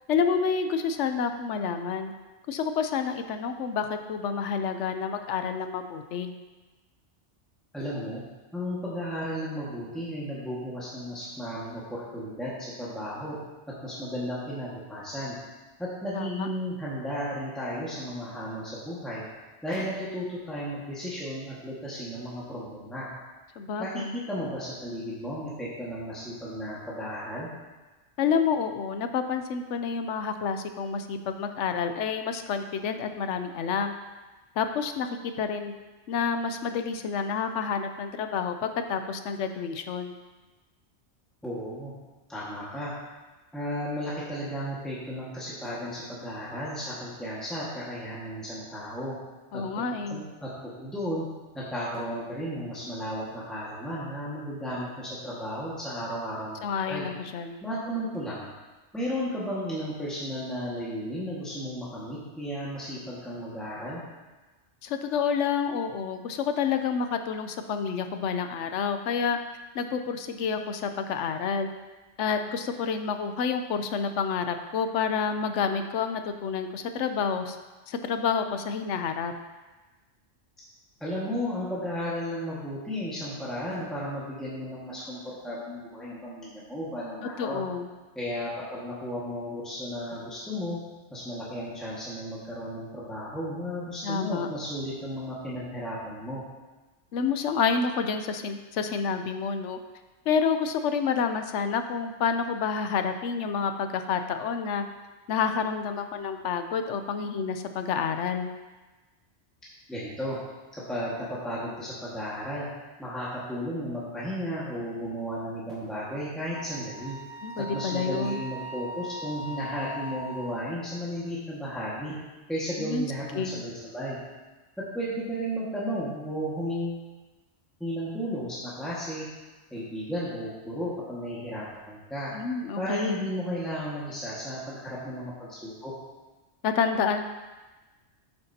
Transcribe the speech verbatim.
Alam mo, may gusto sana akong malaman. Gusto ko pa sanang itanong kung bakit po ba mahalaga na mag-aral ng mabuti. Alam mo, ang pag-aaral ng mabuti ay nagbubukas ng mas maraming oportunidad sa trabaho at mas magandang kinabukasan. At Tama. nagiging handa rin tayo sa mga hamon sa buhay dahil natututo tayong magdesisyon at lutasin ang mga problema. Sabagay. Nakikita mo ba sa paligid mo ang epekto ng masipag na pag-aaral? Alam mo, oo, napapansin ko na yung mga kaklase kong masipag mag-aral ay mas confident at maraming alam. Tapos nakikita rin na mas madali silang nakakahanap ng trabaho pagkatapos ng graduation. Oo, tama ka. Ah, malaki talaga ang epekto ng kasipagan sa pag-aaral sa kumpiyansa at kakayahan ng isang tao. At Oo nga bukod eh. at bukod doon, nagkakaroon ka rin ng mas malawak na kaalaman na magagamit mo sa trabaho at sa araw-araw na buhay. Sangayon ako dyan. Matanong ko lang, mayroon ka bang ilang personal na layunin na gusto mong makamit kaya masipag kang mag-aaral? Sa totoo lang, oo. Gusto ko talagang makatulong sa pamilya ko balang araw. Kaya nagpupursige ako sa pag-aaral. At gusto ko rin makuha yung kurso na pangarap ko para magamit ko ang natutunan ko sa trabaho, sa trabaho ko sa hinaharap. Alam mo, ang pag-aaral ng mabuti ay isang paraan para mabigyan mo ng mas komportableng buhay ang pamilya mo balang araw. Totoo. Kaya kapag nakuha mo ang gusto na gusto mo, mas malaki ang tsansa na magkaroon ng trabaho na gusto mo at Tama. masulit ang mga pinaghirapan mo. Alam mo, sang-ayon ako diyan sa sin sa sinabi mo 'no. Pero gusto ko rin malaman sana kung paano ko ba haharapin yung mga pagkakataon na nakakaramdam ako ng pagod o panghihina sa pag-aaral. Ganito, kapag napapagod ka sa pag-aaral, makakatulong na magpahinga o gumawa ng ibang bagay kahit sandali. Hmm, At puwede mas pala madali yun. rin mag-focus kung hinahati mo ang gawain sa maliliit na bahagi kaysa Hmm, gawin lahat ng sige. sabay-sabay. At pwede ka rin magtanong o humingi ng tulong sa kaklase, kaibigan o guro kapag nahihirapan ka Hmm, para okey. hindi mo kailangan mag-isa sa pagharap ng mga pagsubok. Tatandaan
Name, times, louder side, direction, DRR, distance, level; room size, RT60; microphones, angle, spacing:
voice 1, 0.1-2.1 2.5-6.3 16.2-16.5 23.6-24.1 28.2-33.9 34.6-35.7 36.1-40.1 49.5-50.2 56.6-57.6 64.8-69.4 69.7-71.7 72.2-77.6 77.9-79.3 87.4-87.9 94.0-94.5 97.1-99.8 100.3-104.8 105.3-108.5 117.4-118.4 122.8-123.0 123.3-123.6 132.3-133.2 136.6-137.3, left 6 dB, 90° left, 7 dB, 1.0 m, -29 dB
voice 2, 7.7-8.2 8.5-13.4 13.8-15.3 15.8-19.3 19.6-23.1 23.8-27.5 41.4-41.9 42.3-42.9 43.5-49.1 49.5-49.6 50.1-51.3 51.5-57.1 57.6-58.5 58.9-64.0 81.0-87.6 88.1-90.8 91.1-96.4 109.9-110.4 110.7-112.7 113.0-117.2 117.6-122.2 122.5-124.2 124.9-127.0 127.8-129.3 129.7-132.3 132.7-135.9, equal, ahead, -9 dB, 1.6 m, -34 dB
Wind instrument woodwind instrument, 116.5-120.8, equal, 45° left, 0.8 m, -39 dB
9.3 x 7.9 x 2.8 m, 1.2 s
omnidirectional pair, 1.2 m